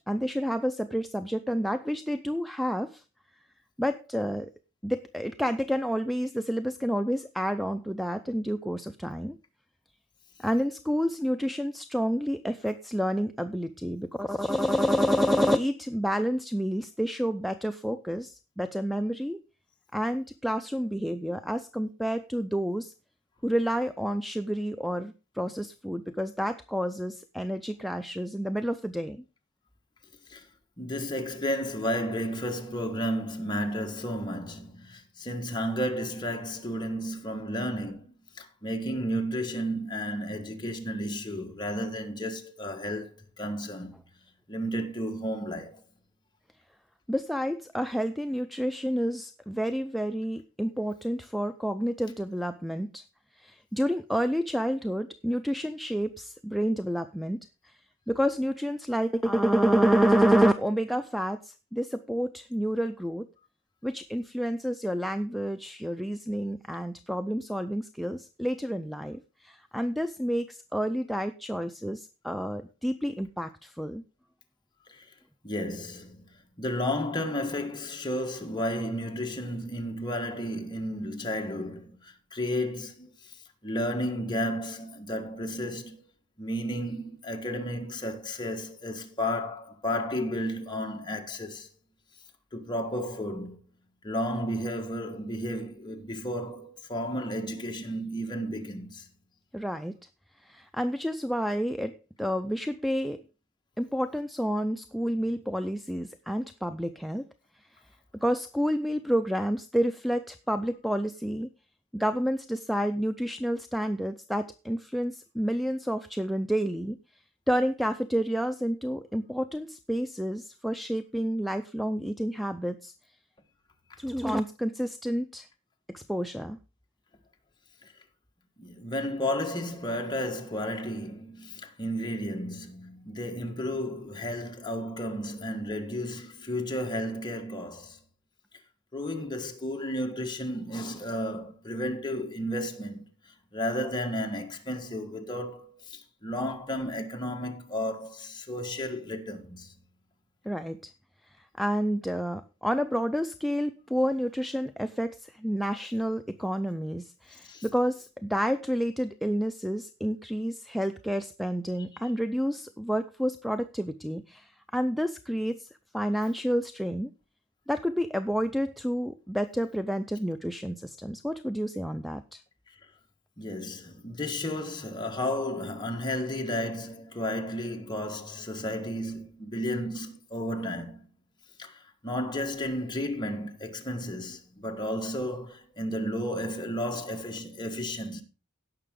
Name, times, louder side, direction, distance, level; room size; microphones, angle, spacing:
voice 1, 0.1-3.0 3.8-4.5 4.8-9.4 10.4-19.4 19.9-22.9 23.4-29.2 47.1-53.0 53.4-57.5 58.1-63.3 63.8-74.0 99.5-100.0 100.4-103.2 103.8-107.3 108.2-111.5 111.9-117.0 117.5-122.9 124.0-125.5 125.9-126.6 150.5-150.8 151.6-165.7 165.9-167.1 167.7-172.4, equal, ahead, 0.4 m, -29 dB
voice 2, 30.8-44.0 44.5-45.8 74.9-75.1 75.4-76.2 76.6-83.3 83.6-86.0 86.4-91.7 92.5-93.6 94.0-99.1 127.8-127.9 128.6-138.0 138.9-149.7 157.3-157.6 173.4-181.1 181.6-188.2, equal, 20° left, 1.5 m, -33 dB
16.5 x 6.0 x 3.7 m
head